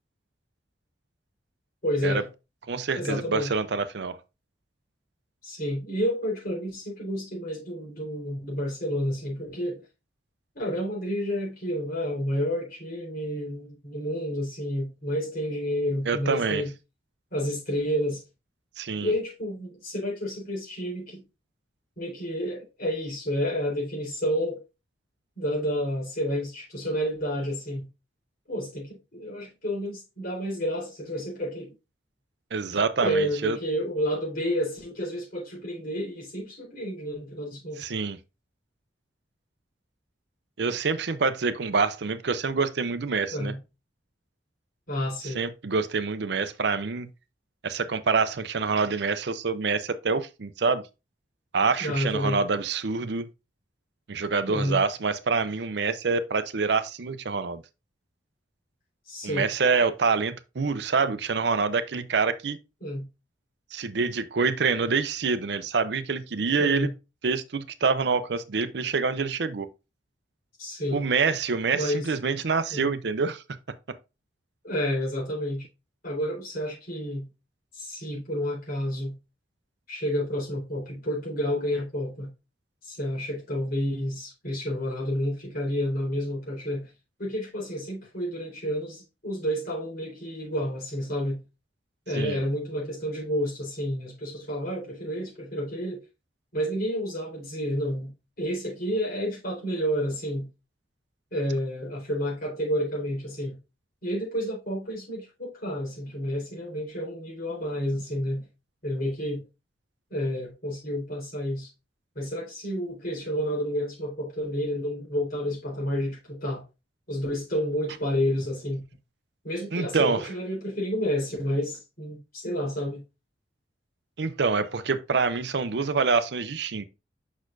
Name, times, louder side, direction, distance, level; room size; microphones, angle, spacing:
voice 1, 1.8-2.3 3.0-3.6 5.4-9.8 10.5-16.7 17.3-18.2 19.0-21.2 22.0-24.6 25.4-27.9 28.5-31.7 32.7-37.9 43.3-43.6 44.9-45.4 51.8-52.4 54.5-54.8 59.1-59.5 62.8-63.1 66.6-66.9 70.6-71.0 71.7-72.1 72.7-72.9 74.6-75.7 76.0-77.3 77.7-79.2 79.9-82.3 82.8-86.9 87.2-91.4 92.1-96.0 96.5-98.1 98.4-100.5 101.3-103.6 104.0-108.4 108.8-109.4 110.1-111.7 112.1-116.6 117.1-118.8 119.4-123.0, equal, 50° left, 4.0 m, -30 dB
voice 2, 2.7-4.2 16.1-16.6 18.8-19.1 32.5-33.6 37.8-38.2 40.6-43.5 45.3-47.1 47.6-50.8 51.5-53.3 54.1-57.6 59.2-62.6 63.7-66.9 67.2-69.7 70.9-73.4 92.1-92.4 119.7-120.2 124.2-126.9, right 4 dB, 65° right, 0.6 m, -26 dB
6.4 x 6.0 x 2.6 m
head